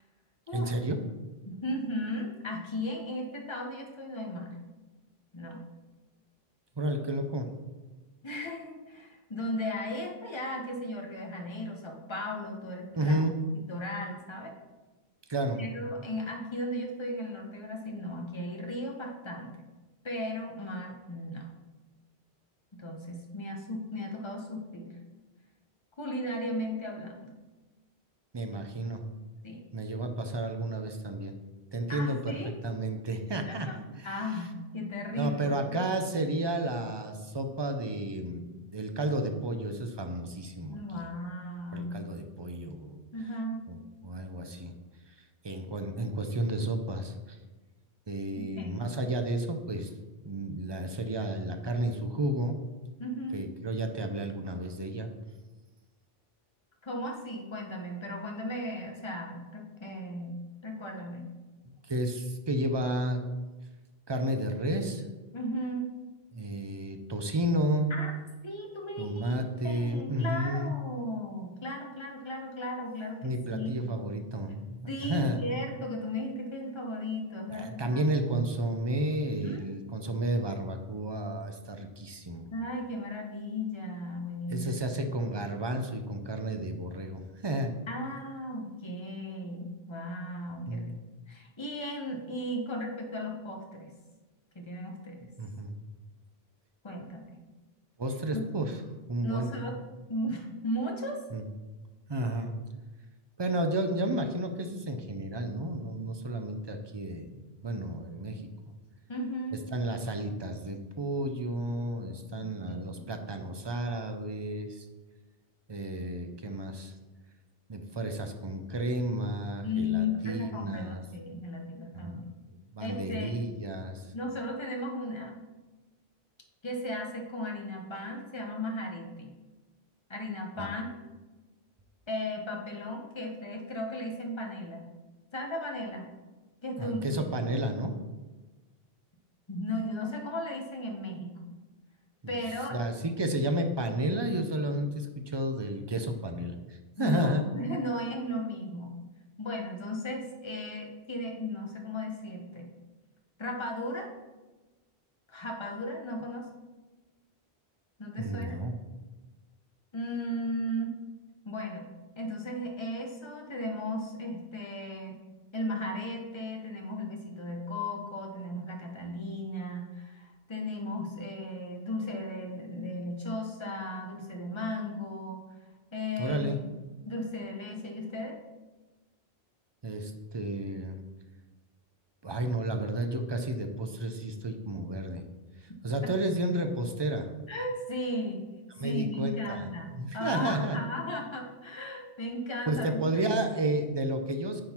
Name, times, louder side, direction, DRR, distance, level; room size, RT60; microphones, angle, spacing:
voice 1, 0.5-1.0 6.8-7.5 12.9-13.4 15.3-15.6 28.3-29.0 29.7-31.4 31.7-34.1 35.2-41.1 41.7-43.0 43.7-43.8 44.0-44.7 45.4-47.4 48.1-49.9 50.2-52.6 53.3-55.1 61.7-63.2 64.1-65.0 66.3-67.9 69.0-70.7 73.2-75.4 77.5-82.5 84.5-87.7 90.7-90.9 95.4-95.7 98.0-98.7 99.1-99.5 101.3-101.5 102.1-102.5 103.4-108.5 109.7-114.9 115.7-116.9 117.7-121.0 121.9-122.2 122.7-124.1 130.6-130.7 136.8-137.9 142.2-142.4 142.7-147.4 158.2-158.7 176.2-176.6 179.8-181.0 182.2-185.2 185.8-187.3 188.8-189.6 189.9-190.8 192.7-194.6, right 1 dB, 30° right, 6 dB, 0.6 m, -32 dB
voice 2, 1.4-4.5 5.3-5.6 8.2-13.2 13.7-14.5 15.5-19.5 20.0-21.5 22.7-25.0 26.0-27.3 29.4-29.6 31.9-32.5 33.4-35.8 40.7-42.0 43.1-43.6 48.3-48.8 53.0-53.4 56.8-61.3 65.3-65.9 67.9-68.1 68.4-69.4 69.6-74.1 74.9-78.1 79.4-79.8 82.5-84.9 87.9-90.9 91.3-93.9 94.5-95.3 96.8-97.4 98.3-98.4 99.2-99.8 100.1-101.2 109.1-109.6 112.4-113.1 119.6-122.2 122.8-123.3 124.1-125.3 126.6-129.3 130.1-131.0 132.1-134.9 135.3-136.1 136.6-137.3 139.5-141.4 142.3-142.7 147.0-148.9 149.4-152.7 153.4-154.1 155.3-156.5 158.0-158.6 159.9-160.9 161.4-161.9 162.2-165.2 165.5-175.4 175.9-176.7 177.1-178.4 186.0-186.1 187.5-188.4 188.8-193.3, left 1 dB, 30° left, 1 dB, 1.1 m, -36 dB
9.8 x 3.9 x 4.5 m, 1.2 s
omnidirectional pair, 1.0 m